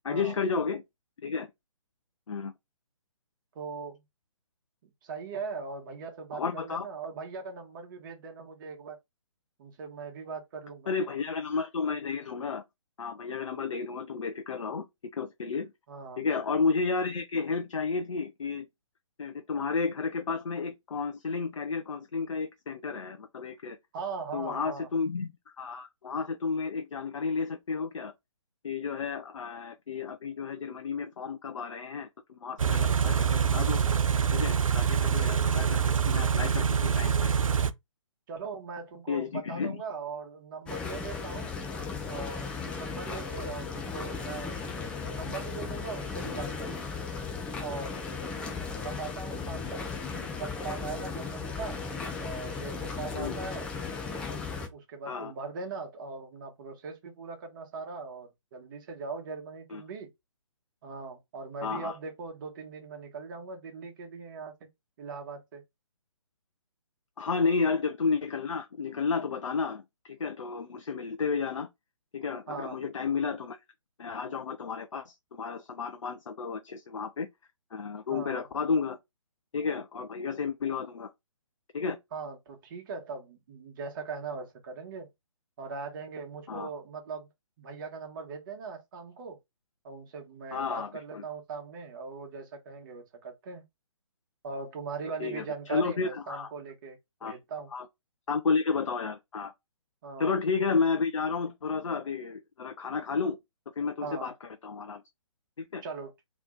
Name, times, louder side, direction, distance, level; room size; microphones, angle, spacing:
voice 1, 0.0-0.8 1.2-1.5 2.3-2.5 6.3-6.9 10.9-12.6 13.0-14.9 15.1-15.7 16.2-18.7 19.2-23.8 24.3-28.1 28.6-33.8 34.3-37.3 39.1-39.8 53.1-53.4 55.1-55.3 59.7-59.8 61.6-61.9 67.2-71.7 72.1-73.6 74.0-77.3 77.7-79.0 79.5-81.1 81.7-82.0 86.5-86.7 90.5-91.2 95.2-96.5 97.2-97.4 97.7-97.9 98.3-99.5 100.2-103.4 103.7-105.0 105.6-105.8, left 5 dB, 65° left, 0.6 m, -32 dB
voice 2, 3.5-4.0 4.8-9.0 9.6-10.9 15.9-16.2 23.9-24.9 38.3-41.6 42.1-44.6 45.0-47.0 47.6-48.0 48.6-49.9 50.1-51.8 52.2-53.7 54.3-60.1 60.8-64.5 65.0-65.6 67.3-67.5 72.5-72.8 78.1-78.5 82.1-85.1 85.6-87.3 87.6-89.4 89.8-93.6 94.4-97.7 100.0-100.4 104.0-104.3 105.8-106.1, right 4 dB, 40° right, 1.3 m, -40 dB
Car / Idling, 32.6-37.7, right 7 dB, 80° right, 0.5 m, -25 dB
sound 1, 40.7-54.7, left 5 dB, 5° left, 0.4 m, -36 dB
3.3 x 3.0 x 2.4 m
figure-of-eight pair, 135°, 17 cm